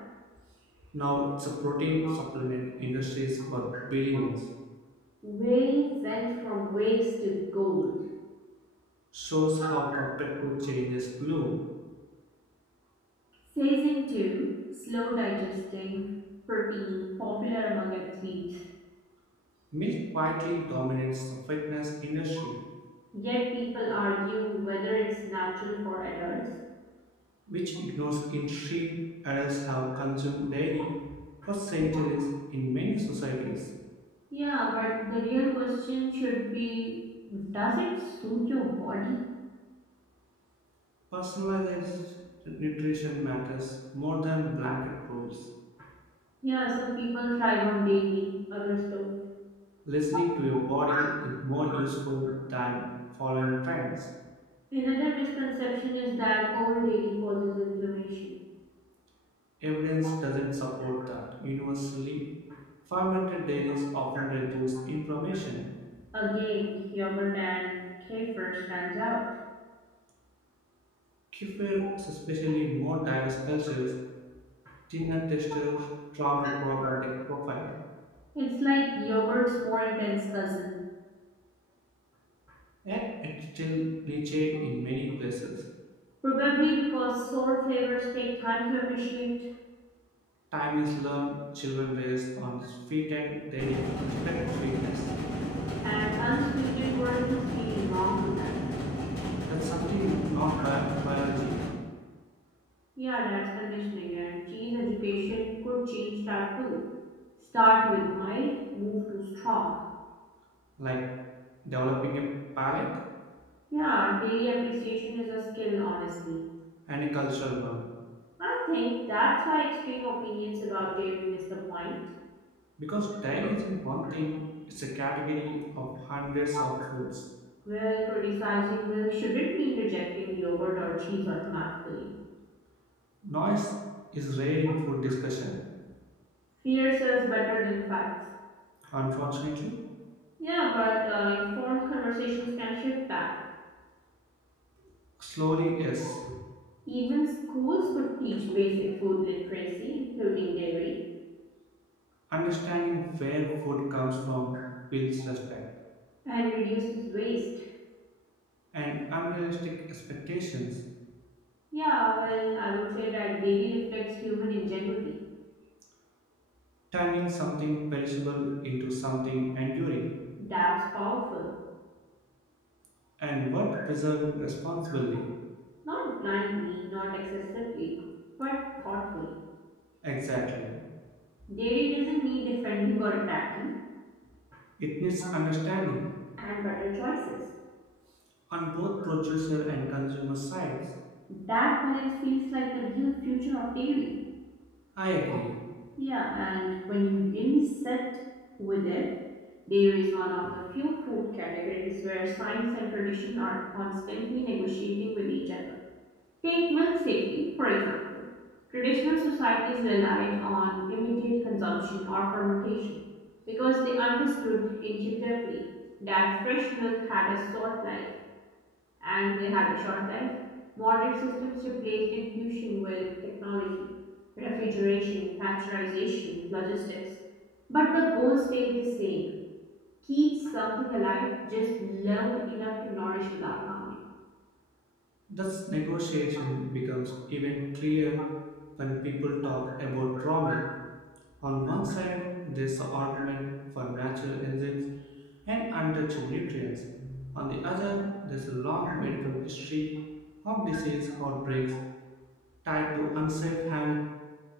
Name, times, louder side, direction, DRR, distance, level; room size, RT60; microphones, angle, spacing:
voice 1, 0.9-4.3 9.1-11.6 19.7-22.6 27.5-29.0 29.2-30.9 31.5-33.6 41.1-42.0 42.4-45.4 49.9-52.9 53.2-53.9 59.6-62.2 62.9-65.7 71.3-73.9 74.9-75.9 76.1-77.0 77.3-77.7 82.8-85.5 90.5-95.1 99.5-101.7 105.1-105.2 110.8-111.0 111.6-112.2 112.6-112.9 116.9-117.8 122.8-124.4 124.7-127.2 133.2-133.7 134.1-135.6 138.9-139.7 145.2-146.3 148.5-148.6 152.3-154.6 154.9-155.6 158.7-160.7 166.9-170.2 173.2-175.3 180.0-180.8 184.8-186.1 188.5-190.8 195.0-195.6 235.3-238.2 238.8-240.6 241.4-243.5 243.8-244.8 245.5-246.8 247.3-250.0 250.4-251.6 252.6-254.0, equal, 80° right, -2 dB, 0.7 m, -31 dB
voice 2, 5.2-8.0 9.6-10.0 13.6-14.5 14.9-16.1 16.5-18.6 23.1-26.5 31.9-32.0 34.3-37.0 37.3-39.2 46.4-49.2 50.9-51.0 51.7-51.8 53.4-53.5 54.7-58.4 64.1-64.2 66.1-69.3 71.8-71.9 76.8-76.9 78.3-80.8 86.2-89.5 95.8-98.6 103.0-106.8 107.5-109.7 113.7-116.4 118.4-122.0 126.5-126.6 127.7-132.1 136.6-138.1 140.4-143.4 146.0-146.1 146.9-151.0 154.5-154.6 156.3-157.7 161.7-165.1 170.4-171.5 173.7-173.8 174.8-174.9 175.8-178.0 178.4-179.3 181.5-183.7 186.4-187.4 189.0-189.1 191.3-194.2 196.0-198.0 198.6-199.1 199.7-205.7 206.4-208.2 208.7-213.0 213.5-215.6 216.0-218.0 219.0-220.3 220.8-223.9 224.4-227.0 227.7-229.3 230.1-234.0 236.4-236.5 240.4-240.6 243.1-243.2 247.0-247.6 248.9-249.0, equal, 15° right, -8 dB, 0.5 m, -29 dB
sound 1, 93.6-101.7, equal, 15° left, 1.0 m, -33 dB
4.0 x 2.6 x 2.3 m, 1.4 s
head